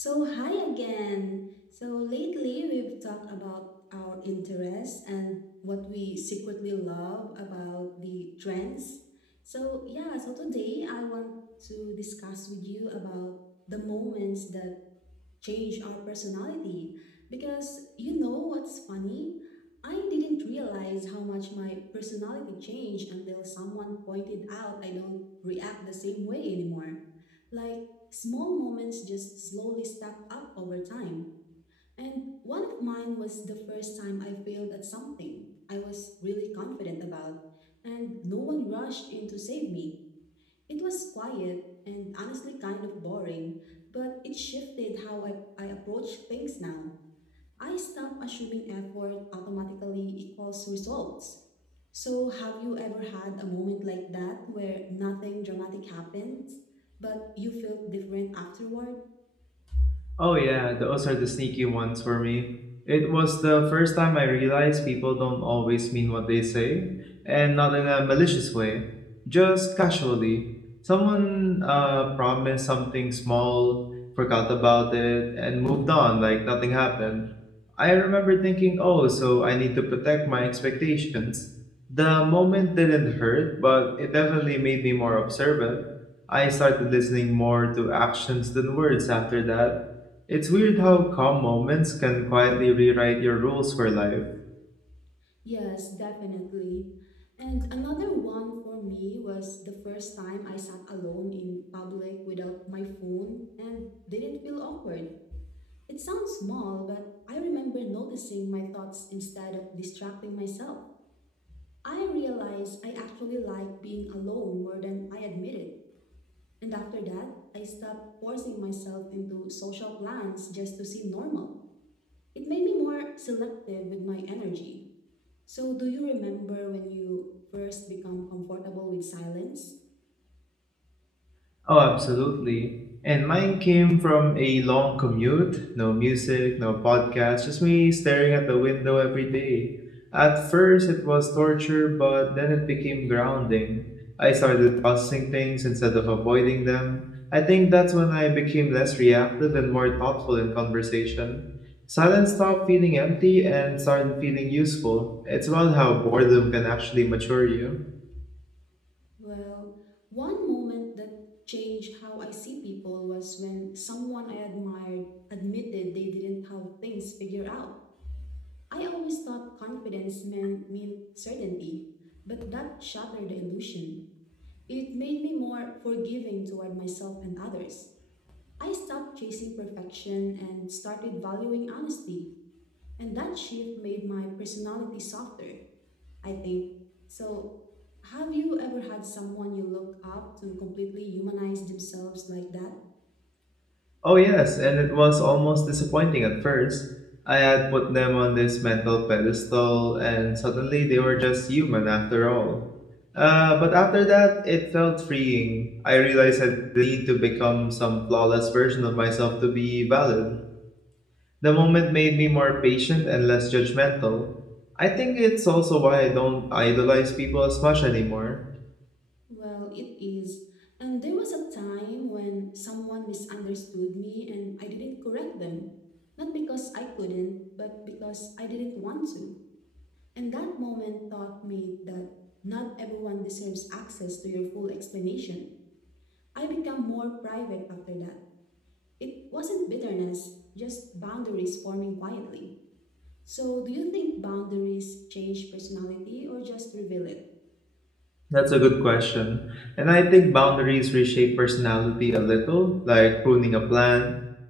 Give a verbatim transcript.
So, hi again. So, lately we've talked about our interests and what we secretly love about the trends. So, yeah, so today I want to discuss with you about the moments that change our personality. Because you know what's funny? I didn't realize how much my personality changed until someone pointed out I don't react the same way anymore. Like small moments just slowly stack up over time. And one of mine was the first time I failed at something I was really confident about, and no one rushed in to save me. It was quiet and honestly kind of boring, but it shifted how I, I approach things now. I stopped assuming effort automatically equals results. So, have you ever had a moment like that where nothing dramatic happens, but you felt different afterward? Oh yeah, those are the sneaky ones for me. It was the first time I realized people don't always mean what they say, and not in a malicious way, just casually. Someone uh, promised something small, forgot about it, and moved on like nothing happened. I remember thinking, oh, so I need to protect my expectations. The moment didn't hurt, but it definitely made me more observant. I started listening more to actions than words after that. It's weird how calm moments can quietly rewrite your rules for life. Yes, definitely. And another one for me was the first time I sat alone in public without my phone and didn't feel awkward. It sounds small, but I remember noticing my thoughts instead of distracting myself. I realized I actually like being alone more than I admitted. And after that, I stopped forcing myself into social plans just to seem normal. It made me more selective with my energy. So, do you remember when you first become comfortable with silence? Oh, absolutely. And mine came from a long commute, no music, no podcast, just me staring at the window every day. At first, it was torture, but then it became grounding. I started processing things instead of avoiding them. I think that's when I became less reactive and more thoughtful in conversation. Silence stopped feeling empty and started feeling useful. It's about how boredom can actually mature you. Well, one moment that changed how I see people was when someone I admired admitted they didn't have things figured out. I always thought confidence meant, meant certainty, but that shattered the illusion. It made me more forgiving toward myself and others. I stopped chasing perfection and started valuing honesty. And that shift made my personality softer, I think. So, have you ever had someone you look up to completely humanize themselves like that? Oh, yes, and it was almost disappointing at first. I had put them on this mental pedestal, and suddenly they were just human after all. Uh, but after that, it felt freeing. I realized I didn't need to become some flawless version of myself to be valid. The moment made me more patient and less judgmental. I think it's also why I don't idolize people as much anymore. Well, it is. And there was a time when someone misunderstood me and I didn't correct them. Not because I couldn't, but because I didn't want to. And that moment taught me that not everyone deserves access to your full explanation. I became more private after that. It wasn't bitterness, just boundaries forming quietly. So, do you think boundaries change personality or just reveal it? That's a good question. And I think boundaries reshape personality a little, like pruning a plant.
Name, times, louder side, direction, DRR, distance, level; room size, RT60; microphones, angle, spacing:
voice 1, 0.0-1.4 1.8-3.6 3.9-9.0 9.5-11.3 11.6-13.3 13.7-14.7 15.4-19.3 19.8-25.2 25.4-27.0 27.5-27.8 28.1-31.3 32.0-37.3 37.8-39.9 40.7-41.6 41.9-43.5 43.9-46.9 47.6-51.3 51.9-56.4 57.0-59.0 95.4-96.8 97.4-105.1 106.0-110.8 111.8-115.7 116.6-121.5 122.4-124.8 125.5-127.2 127.5-129.7 159.2-159.7 160.1-161.1 161.5-165.0 165.3-167.7 168.7-171.8 172.2-174.0 174.7-177.8 178.6-182.2 183.0-185.6 186.2-186.6 187.1-187.4 188.0-192.7 219.3-220.4 220.8-225.7 226.2-229.3 230.2-232.0 232.4-235.5 236.3-238.1 239.0-240.3 240.5-242.5 243.3-247.2, equal, 80° left, 4 dB, 1.3 m, -34 dB
voice 2, 60.2-62.5 62.9-66.9 67.2-68.9 69.3-70.4 70.9-73.8 74.2-77.2 77.8-81.4 81.9-85.8 86.3-89.8 90.3-94.3 131.7-132.7 133.0-139.7 140.1-143.8 144.2-147.0 147.3-151.4 151.9-157.8 194.0-196.8 197.3-202.6 203.1-210.4 211.4-214.3 214.8-218.4 248.3-254.1, left 1 dB, 5° left, 0 dB, 0.8 m, -22 dB
10.5 x 5.1 x 3.5 m, 0.91 s
head